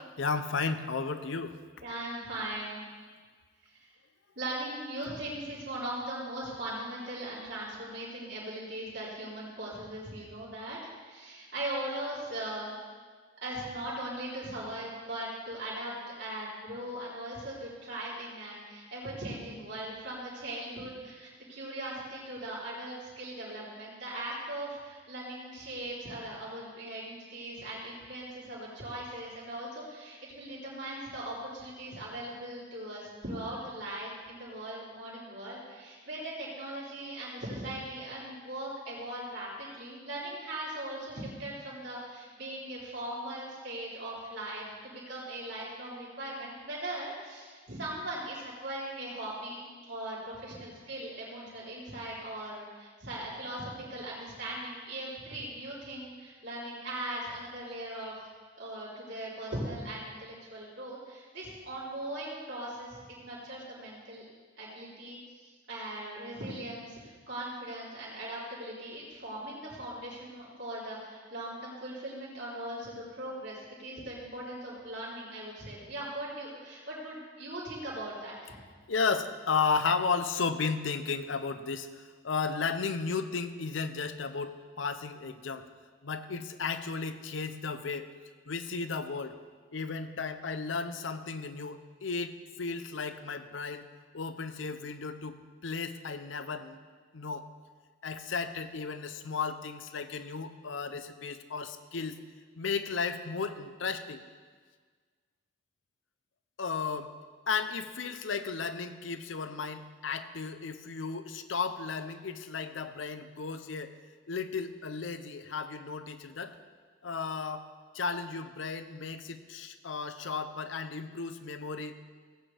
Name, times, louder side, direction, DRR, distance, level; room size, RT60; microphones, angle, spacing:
voice 1, 0.2-1.6 78.9-81.9 82.2-85.6 86.0-88.1 88.5-89.4 89.7-93.8 94.1-95.3 95.6-96.8 97.1-97.4 98.0-102.2 102.6-104.2 106.6-107.1 107.5-113.9 114.3-116.5 117.0-117.7 117.9-121.9, left 5 dB, 80° left, 10 dB, 0.7 m, -34 dB
voice 2, 1.8-2.8 3.6-3.9 4.4-12.8 13.4-58.1 58.6-64.3 64.6-78.5, right 1 dB, 60° right, -7 dB, 3.7 m, -39 dB
17.0 x 8.8 x 3.4 m, 1.5 s
head